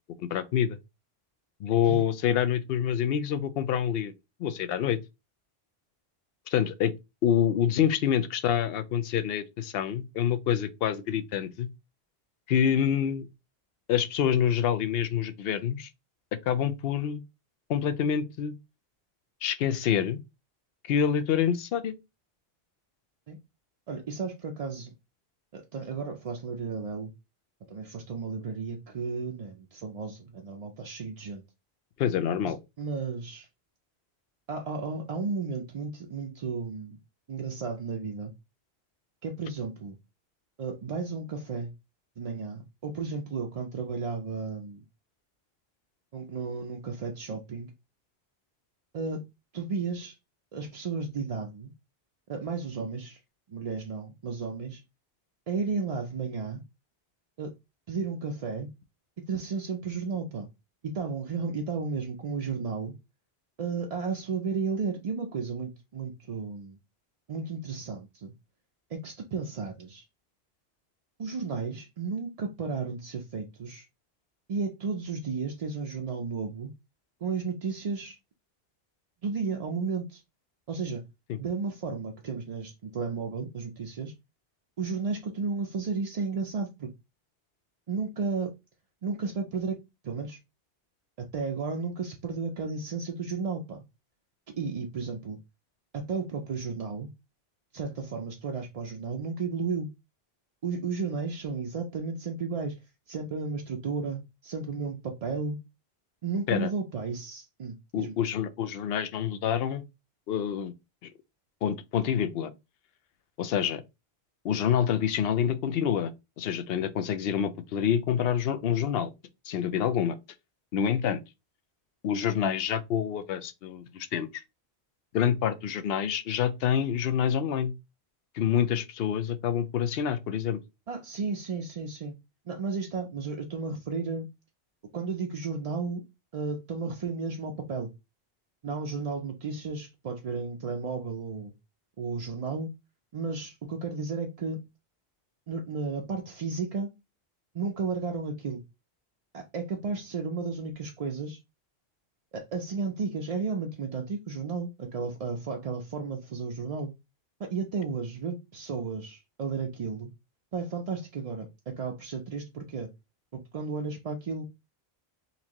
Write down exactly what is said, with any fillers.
Vou comprar comida. Vou sair à noite com os meus amigos ou vou comprar um livro? Vou sair à noite. Portanto, a, o, o desinvestimento que está a acontecer na educação é uma coisa quase gritante que hum, as pessoas no geral e mesmo os governos acabam por completamente esquecer que a leitura é necessária. Sim. Olha, e sabes por acaso, eh, ta- agora falaste na livraria Lelo, mas também foste a uma livraria que não é muito famosa, é normal, está cheio de gente. Pois é normal. Mas há, há, há há um momento muito, muito engraçado na vida, que é, por exemplo, eh, vais a um café de manhã, ou por exemplo, eu quando trabalhava num, num, num café de shopping, eh, tu vias as pessoas de idade, eh, mais os homens, mulheres não, mas homens, a irem lá de manhã, eh, pedir um café e traziam sempre o jornal, pá. E estavam real- e estavam mesmo com o jornal, eh, à à sua beira e a ler. E uma coisa muito, muito, muito interessante é que se tu pensares, os jornais nunca pararam de ser feitos e é todos os dias tens um jornal novo com as notícias do dia, ao momento. Ou seja, Sim. da mesma forma que temos neste telemóvel as notícias, os jornais continuam a fazer isso. É engraçado porque nunca, nunca se vai perder, a- pelo menos até agora, nunca se perdeu aquela essência do jornal, pá. E, e, por exemplo, até o próprio jornal, de certa forma, se tu olhares para o jornal, nunca evoluiu. Os, os jornais são exatamente sempre iguais, sempre a mesma estrutura, sempre o mesmo papel, nunca Espera, mudou, pá. Isso, hum, o- diz-me. os, jorna- os jornais não mudaram, eh, ponto, ponto e vírgula. Ou seja, o jornal tradicional ainda continua. Ou seja, tu ainda consegues ir a uma papelaria e comprar jor- um jornal, sem dúvida alguma. No entanto, os jornais, já com o avanço do- dos tempos, grande parte dos jornais já tem jornais online, que muitas pessoas acabam por assinar, por exemplo. Ah, sim, sim, sim, sim. Não, mas aí está, mas eu eu estou-me a referir, a- quando eu digo jornal, eh, estou-me a referir mesmo ao papel. Não o jornal de notícias, que podes ver em telemóvel ou, ou o jornal, mas o que eu quero dizer é que no- na parte física nunca largaram aquilo. Ah, é capaz de ser uma das únicas coisas a- assim antigas. É realmente muito antigo o jornal, aquela, a fo- aquela forma de fazer o jornal. Pá, e até hoje, ver pessoas a ler aquilo, pá, é fantástico agora. Acaba por ser triste, porquê? Porque quando olhas para aquilo,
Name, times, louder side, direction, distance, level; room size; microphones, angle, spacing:
voice 1, 0.2-0.8 1.6-4.1 4.4-5.0 6.5-6.9 7.2-11.7 12.5-13.3 13.9-15.9 16.5-17.2 17.7-18.5 19.4-20.2 20.8-21.9 32.0-32.6 81.3-81.4 106.5-106.7 107.9-109.8 110.3-110.7 111.0-111.1 111.6-112.5 113.4-113.8 114.4-119.1 119.5-120.2 120.7-121.2 122.0-124.3 125.1-127.7 128.3-130.6, left 9 dB, 75° left, 0.8 m, -27 dB
voice 2, 23.9-24.9 25.5-27.1 27.7-31.4 32.5-33.5 34.5-37.0 37.3-38.3 39.2-40.0 40.6-41.7 42.2-44.8 46.1-47.7 48.9-49.2 49.5-50.2 50.5-51.7 52.3-53.2 53.5-54.8 55.5-56.6 57.4-57.5 57.9-58.7 59.3-60.5 60.8-62.9 63.6-66.8 67.3-68.3 68.9-70.1 71.2-73.9 74.5-76.7 77.2-78.2 79.2-80.2 80.7-81.0 81.4-84.1 84.8-86.9 87.9-88.6 89.0-90.4 91.2-93.8 94.6-95.4 95.9-97.1 97.7-99.9 100.6-102.8 103.1-105.6 106.2-108.1 130.9-132.2 132.5-134.3 134.9-136.0 136.3-137.9 138.6-141.5 142.0-142.7 143.1-144.6 145.5-146.9 147.5-148.6 149.3-151.4 152.3-156.9 157.4-160.1 160.5-162.9 163.5-164.4, right 4 dB, 45° right, 0.5 m, -33 dB
4.2 x 2.7 x 2.9 m
omnidirectional pair, 1.0 m